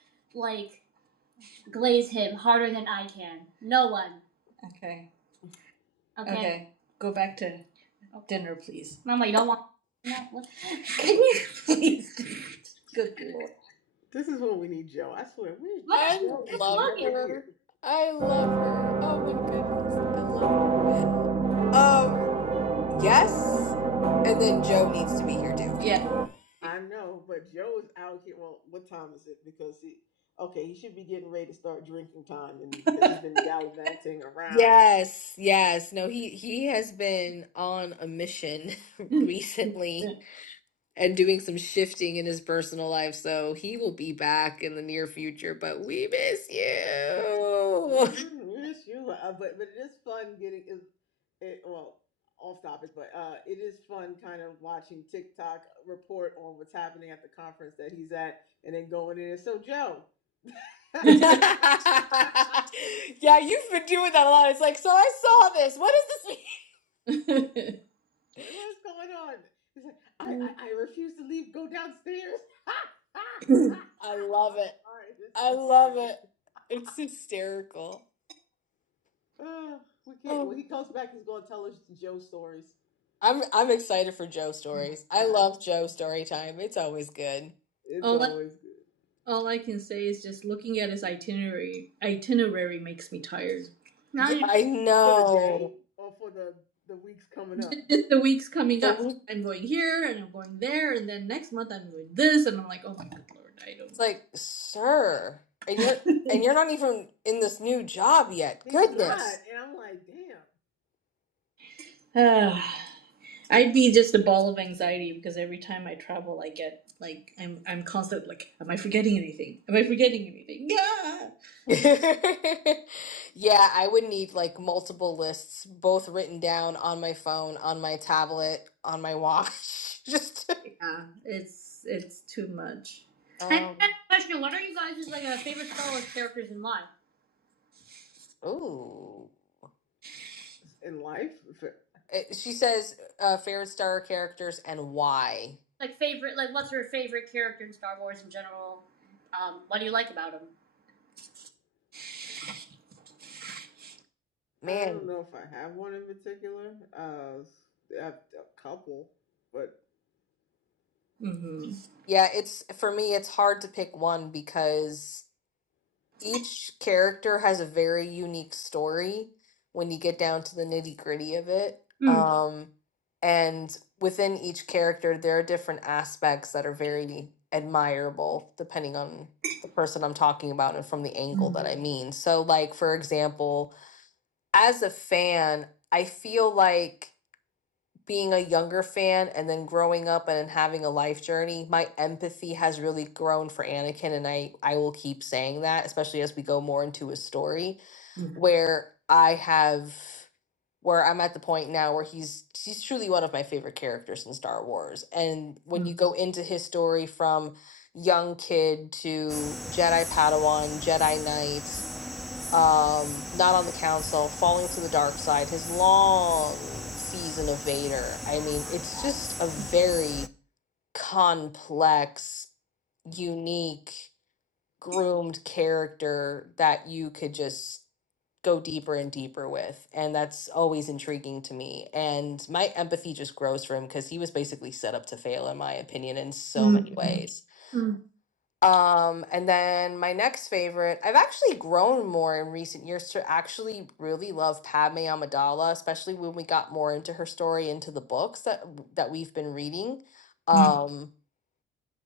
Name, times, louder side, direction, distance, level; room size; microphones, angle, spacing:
voice 1, 0.3-0.7 1.4-4.2 4.6-5.0 6.2-6.6 7.0-7.6 8.1-9.6 10.0-12.6 12.9-13.5 15.9-16.1 16.8-16.9 25.8-26.0 33.0-33.2 39.1-39.3 39.6-39.7 40.0-40.1 61.0-61.2 67.1-67.8 70.3-70.5 73.5-73.7 84.7-84.9 88.0-88.3 89.3-93.7 94.1-94.4 97.6-99.0 99.3-103.2 103.6-103.9 105.8-106.4 111.6-116.7 117.0-118.3 118.6-121.6 130.8-131.4 131.8-133.0 133.4-136.9 137.9-138.0 140.0-140.6 145.8-148.8 149.3-150.4 151.2-151.3 151.9-152.6 153.2-153.9 161.2-161.9 166.3-166.4 172.0-172.2 179.4-179.6 181.3-181.6 198.2-198.3 205.7-205.9 224.9-225.0 236.5-237.2 237.7-238.0 250.5-250.7, right 6 dB, 50° right, 1.5 m, -27 dB
voice 2, 14.1-15.9 16.2-17.4 26.6-30.0 30.4-32.9 33.2-34.8 47.9-50.8 51.4-51.9 52.4-58.3 58.6-60.0 60.4-62.6 68.4-69.5 69.8-69.9 70.2-72.9 73.1-73.4 73.7-73.8 74.1-74.6 74.8-75.9 76.9-77.0 79.4-82.6 84.9-85.5 87.8-88.7 95.0-95.7 96.0-96.6 96.9-97.8 108.7-110.4 123.1-123.3 140.6-141.7 154.6-157.6 157.9-159.1 159.5-159.7, left 11 dB, 85° left, 1.0 m, -38 dB
voice 3, 15.9-17.4 17.8-19.9 20.1-21.0 21.7-22.2 22.9-23.3 24.2-25.8 34.5-40.0 40.3-40.5 41.0-48.3 61.0-66.6 68.4-68.6 74.0-74.7 75.3-76.2 76.7-78.0 80.3-80.5 83.2-87.5 94.2-95.6 98.8-99.1 104.0-105.4 105.7-106.0 106.3-109.2 121.7-128.6 128.8-130.6 133.4-133.7 138.4-139.2 142.1-145.5 154.6-155.0 162.1-165.2 166.2-169.2 169.7-171.7 172.1-172.6 173.2-177.3 177.5-178.4 178.7-179.3 179.8-183.7 184.5-185.7 185.9-186.9 188.1-200.2 200.8-211.8 212.5-220.3 220.9-222.4 223.1-224.1 224.8-227.8 228.4-236.7 237.0-237.2 237.7-237.8 238.6-250.0 250.5-251.0, left 7 dB, 40° left, 0.8 m, -26 dB
sound 1, 18.2-26.3, right 4 dB, 30° right, 0.8 m, -26 dB
sound 2, 209.3-220.3, equal, ahead, 0.6 m, -37 dB
9.7 x 5.2 x 5.2 m
cardioid pair, 90°, 20 cm